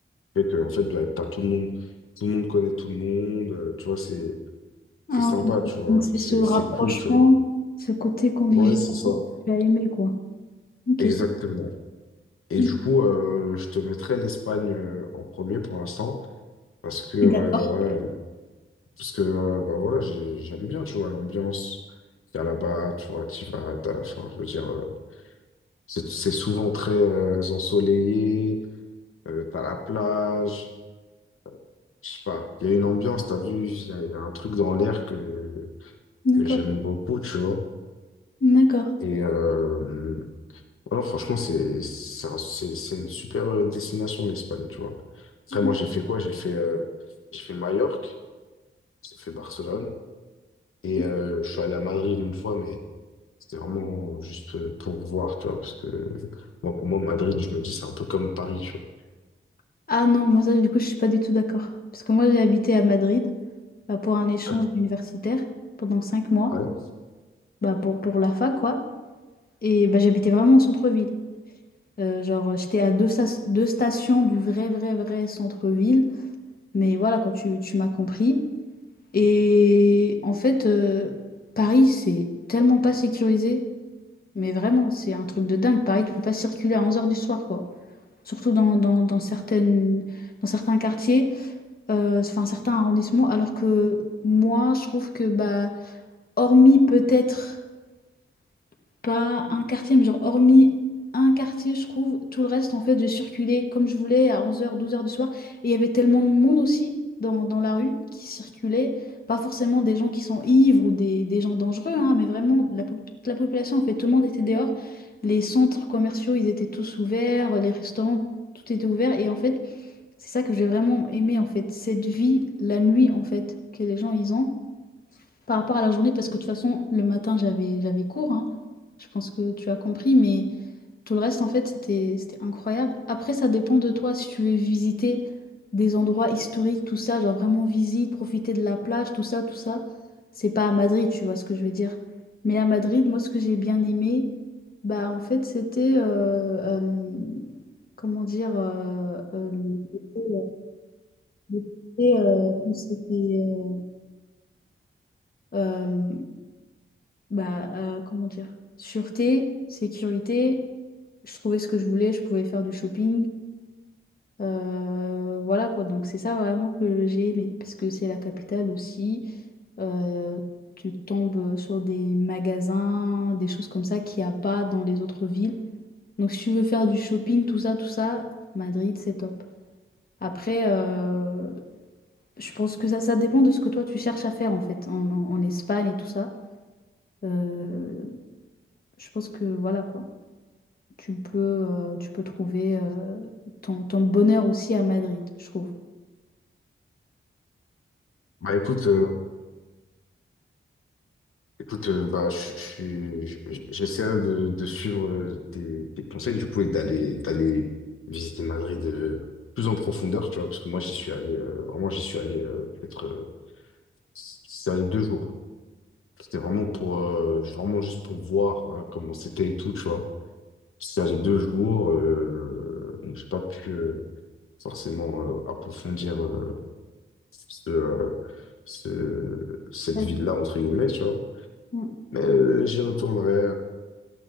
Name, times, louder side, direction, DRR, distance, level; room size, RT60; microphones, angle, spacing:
voice 1, 0.3-1.7 2.2-4.4 5.1-7.2 8.5-9.2 11.0-11.7 12.5-16.2 16.8-18.1 19.0-21.8 22.3-24.9 25.9-28.6 29.2-30.7 31.5-31.6 32.0-35.9 36.4-37.6 39.0-40.3 40.5-40.6 40.9-46.8 47.3-48.1 49.0-49.9 50.8-52.8 53.5-58.8 64.5-64.6 66.5-66.7 198.4-199.1 201.7-207.7 208.1-209.2 209.6-213.3 214.1-215.3 216.3-220.0 220.8-224.0 224.6-226.6 227.5-228.4 228.7-231.2 232.1-233.5, left 4 dB, 85° left, 3 dB, 1.0 m, -27 dB
voice 2, 5.1-5.5 5.9-7.4 7.8-8.7 9.0-9.1 9.5-10.1 10.9-11.1 12.6-12.7 17.2-17.6 36.2-36.6 38.4-38.9 45.6-45.7 53.8-53.9 59.9-63.3 63.9-65.4 65.8-66.5 67.6-68.8 69.6-71.2 72.0-76.0 76.7-78.4 79.1-81.1 81.6-83.6 84.3-87.6 88.3-90.1 90.4-91.5 91.9-95.9 96.4-97.6 99.0-100.7 101.1-109.0 109.3-113.0 113.2-115.0 115.2-118.2 118.7-119.6 120.2-123.5 123.8-124.5 125.5-128.5 129.1-130.5 131.1-135.2 135.7-139.8 140.4-142.0 142.4-144.2 144.8-147.5 148.0-149.8 150.1-150.4 151.5-151.6 152.0-153.8 155.5-156.2 157.3-158.5 158.8-160.6 161.2-163.3 164.4-169.3 169.8-170.4 170.8-175.6 176.2-178.2 178.5-179.3 180.2-181.6 182.4-186.3 187.2-188.2 189.0-190.0 191.1-193.3 193.6-195.7 230.0-230.1 231.7-231.9, left 3 dB, 45° left, 3 dB, 1.2 m, -23 dB
17.0 x 12.5 x 2.6 m, 1.3 s
wide cardioid pair, 100°, 21 cm